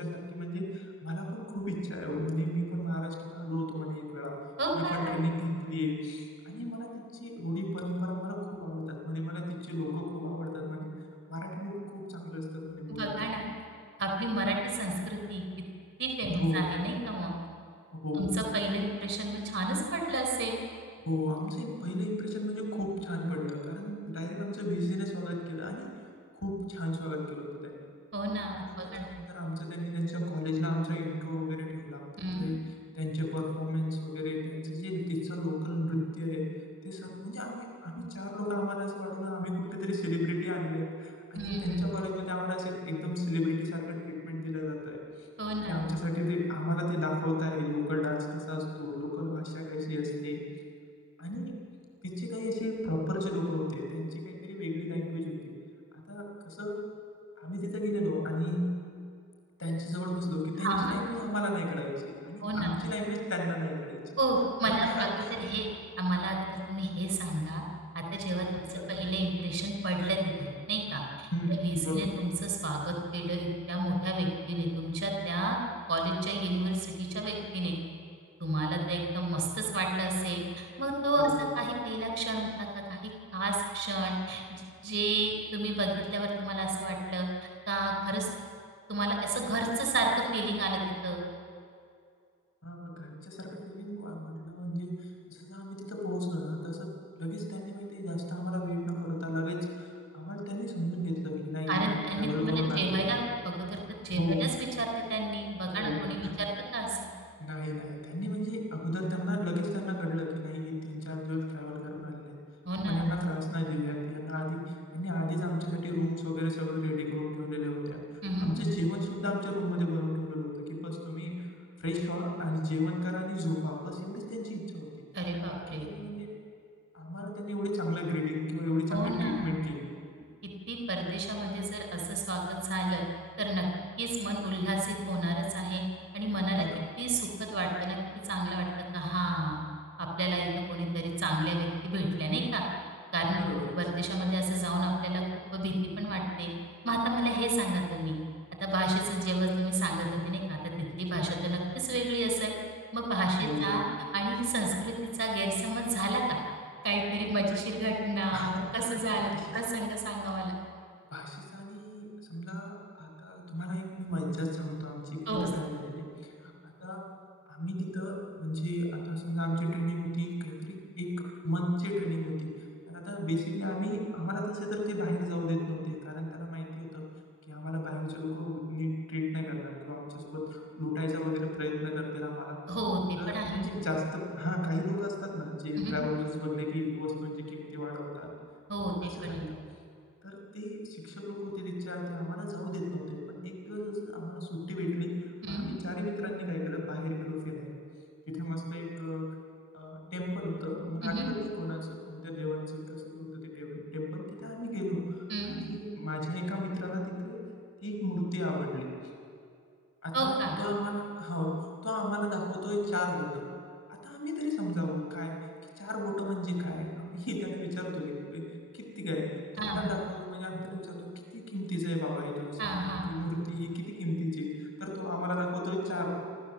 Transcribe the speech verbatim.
नक्की म्हणजे मला पण खूप इच्छा आहे हो. म्हणजे मी पण महाराष्ट्रात आलो होतो म्हणे एक वेळा. हो मी पण का? ट्रेनिंग घेतली आहे आणि मला त्यांची रूढी परंपरा मला खूप आवडतात. म्हणजे मला तिथची लोकं खूप आवडतात म्हणे. मराठी लोकं खूप चांगले असतात म्हणे बोलायला. बघा ना, आपली मराठी संस्कृती किती फेमस आहे हो, नाही का मग? हो. तुमचं पहिलं इम्प्रेशन मग छानच पडलं असेल? हो, आमचं एक पहिलं इम्प्रेशन म्हणजे खूप छान पडलं. कारण डायरेक्ट आमचं व्हीसीने स्वागत केलं आणि खूप छान स्वागत केलं होतं त्यांनी. हो ना, आणि बघा ना. त्याच्यानंतर आमचं त्यांनी त्यांच्या कॉलेजला आमचा इंट्रो वगैरे ठेवला. तिथले हं. त्यांचे परफॉर्मन्स वगैरे त्यांचं जे तिथचं लोकल नृत्य आहे, ते सर्व म्हणजे आम्ही आम्ही चार लोकं आम्हाला असं वाटलं आम्ही कुठल्यातरी सेलिब्रिटी आणल्यात आणि त्यांच्या हं. कॉलेजमध्ये आम्हाला असे एकदम सेलिब्रिटीसारखं ट्रीटमेंट दिलं जातंय हो आणि ना. आमच्यासाठी ते आम्हाला ते दाखवत आहे लोकल डान्स कसा असतो, लोकल भाषा कशी असते आणि तिथचे काही असे प्रॉपरचे लोकं होते. त्यांची काहीतरी वेगळी लँग्वेज होती. आता कसं आम्ही तिथे गेलेलो आणि त्यांच्याजवळ बसलो, की त्यांची हां. लँग्वेज आम्हाला नाही कळायची आणि हो ना. आमची लँग्वेज त्यांना नाही कळायची. हो, मला आता अगोदर हे मला अगोदर तुम्ही हे सांगा, आता जेव्हा तुमचं पहिलं इम्प्रेशन पडलं तिथं, नाही का? त्या हं, व्हीसीने बरोबर. तुमचं स्वागत केलं इतक्या मोठ्या व्यक्तीने, तुमच्या त्या कॉलेजच्या, युनिव्हर्सिटीच्या व्यक्तीने. तुम्हाला तर एकदम मस्तच वाटलं असेल. मग तो असा हो. काही पहिला क्षण होता का, काही खास क्षण, जे तुम्ही बघितल्यावर तुम्हाला असं वाटलं का खरंच तुम्हाला असं घरचं सारखं फिलिंग आलं तिथं? हां, घरच्यासारखं फिलिंग म्हटलं म्हणजे जसं आम्ही तिथं पोहोचलो ना, तसं लगेच त्यांनी माहिती आहे जास्त आम्हाला वेट न करता लगेच आम्हाला त्यांनी समजून घेतलं, की नाही कारण त्यांनी तुम्हाला ट्रॅव्हलवरून आले. जेवायला अगोदर तर हो, जेवायलाच विचारलं त्यांनी. बघा ना, हो. कोणी विचारतं का असं? नाही, नाही. त्यांनी म्हणजे अगोदर त्यांना लगेच त्यांना कळलं, की नाही हे तीन चार दिवस ट्रॅव्हल करून आलेले आहेत. हो आपण ना. यांना त्रास नाही देऊयात. यांना आधी त्यांनी आधीच आमच्यासाठी रूम्स वगैरे सगळं रेडी करून ठेवलेल्या होत्या. हं, हं. आमचं जेवणसुद्धा आमच्या रूममध्ये बनवून ठेवलेलं होतं, की बस तुम्ही फ्रेश व्हा आणि जेवण करा आणि झोपा. बस एवढीच त्यांची इच्छा होती. अरे बाकी बापरे! त्यांनी म्हणजे आम्हाला त्यांनी एवढे चांगलं ग्रेडिंग किंवा एवढी हो चांगली ना. ट्रीटमेंट केली. किती परदेशामध्ये जर असं स्वागत झालं, तर नक्कीच मन उल्हासित होणारच आहे आणि मनाला बरोबर. किती सुखद वाटतं ना, किती चांगलं वाटतं का हां, आपल्याला इथं कोणीतरी चांगल्या व्यक्ती भेटल्या, नाही का? कारण बरोबरच. परदेशामध्ये असं जाऊन आपल्याला खूप भीती पण वाटते. मग आता मला हे सांगा तुम्ही, आता भाषेचं जेव्हा तुम्ही सांगत होते नाही का, आता तिथली भाषा तर नक्कीच वेगळी असेल. मग हो, भाषेचा हो. आणि संस्कृतीचा गैरसमज झाला का? काहीतरी मजेशीर घटना, कसं झालं ते प्रसंग सांगा मला? भाषेचा आणि समजा आता तुम्हाला एक मी मज्जाच सांगतो आमची हो, कसं झालेली. आता आम्ही तिथं म्हणजे आता समजा आमची ट्रेनिंग होती काहीतरी एक मंथची ट्रेनिंग होती. तर आता बेसिकली आम्ही आम्हाला तसे तर ते बाहेर जाऊ देत नव्हते. कारण त्यांना माहिती होतं, की आम्हाला बाहेरचे लोकं नीट ट्रीट नाही करणार किंवा आमच्यासोबत लुटायचा वगैरे प्रयत्न करतील आम्हाला. हो, ते तर पण आहे. म्हणजे जास्त हां, काही लोकं असतात ना, जे हं, ट्रॅव्हलर्स बघले की वस्तूंची किमती वाढवतात. हो, ते असं पण आहे. झालं. तर ते शिक्षक लोक होते तिथचे ते आम्हाला जाऊ देत नव्हते. पण एक दिवस असं आम्हाला सुट्टी भेटली. मग हं, आम्ही चारही मित्रांनी काय केलं बाहेर गेलो फिरायला. तिथे मस्त एक अ, अ, टेम्पल होतं. मला हं, हं, आठवत नाही कोणाचं, कोणत्या देवांचं कसलं होतं ते टेम टेम्पल. तिथे आम्ही गेलो हं. आणि माझ्या एका मित्राला तिथे ती एक मूर्ती आवडली. हो आता का? तो आम्हाला हो, तो आम्हाला दाखवतोय चार बोटं. आता आम्ही तरी समजावं काय, की चार बोटं म्हणजे काय? आम्ही त्याला विचारतो, की किती काय? तो आम्हाला हां, दाखवतो म्हणजे आम्ही त्याला विचारतो, "किती किमतीचं आहे बाबा हे तुझ्यासाठी? हां, हां. ही मूर्ती ही किती किमतीची आहे?" तर तो आम्हाला दाखवतोय चार.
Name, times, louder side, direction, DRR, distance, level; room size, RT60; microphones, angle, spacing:
voice 1, 0.0-4.4 4.7-10.9 11.3-13.3 16.3-16.7 17.9-18.3 21.1-26.0 26.4-27.9 28.6-32.0 32.4-32.6 32.9-36.5 36.8-45.3 45.7-50.4 51.2-51.5 52.0-55.6 56.1-56.8 57.4-58.8 59.6-64.0 64.7-65.4 68.6-69.0 71.3-72.1 81.2-81.5 92.6-103.1 104.1-104.4 105.7-106.3 107.4-112.4 112.9-118.0 118.4-121.5 121.8-124.9 125.5-126.3 126.9-129.9 136.5-136.8 143.4-143.8 153.4-153.8 158.3-159.0 159.3-159.4 161.1-166.1 166.4-167.0 167.5-172.5 172.9-177.0 177.5-182.6 183.2-188.3 188.8-189.6 190.2-195.2 195.4-197.8 198.3-199.2 199.7-207.4 207.8-208.9 210.0-213.5 213.9-215.5 215.8-218.5 218.7-226.1, left 1 dB, 80° left, 3 dB, 5.7 m, -34 dB
voice 2, 4.6-5.2 12.9-13.5 14.0-15.4 16.0-17.3 18.2-20.6 28.1-29.1 32.2-32.5 41.3-41.8 45.4-45.9 60.6-61.0 62.4-62.8 64.2-65.7 66.0-66.4 66.7-67.6 67.9-75.6 75.9-77.7 78.4-87.3 87.7-88.3 88.9-91.2 101.7-107.1 112.6-113.0 118.2-118.5 125.1-125.9 128.9-129.5 130.7-133.0 133.4-133.7 134.0-135.8 136.1-136.7 137.0-138.0 138.2-138.7 138.9-139.6 140.0-142.6 143.1-143.5 143.8-145.2 145.5-146.5 146.8-148.1 148.6-150.6 151.0-152.5 152.9-153.8 154.1-156.4 156.8-160.6 165.3-165.5 182.7-183.6 185.8-186.0 188.7-189.5 195.4-195.7 201.0-201.3 205.3-205.6 210.1-210.6 219.6-219.9 222.6-223.1, right 2 dB, 60° right, 2 dB, 4.3 m, -31 dB
29.0 x 26.0 x 7.7 m, 2.3 s
head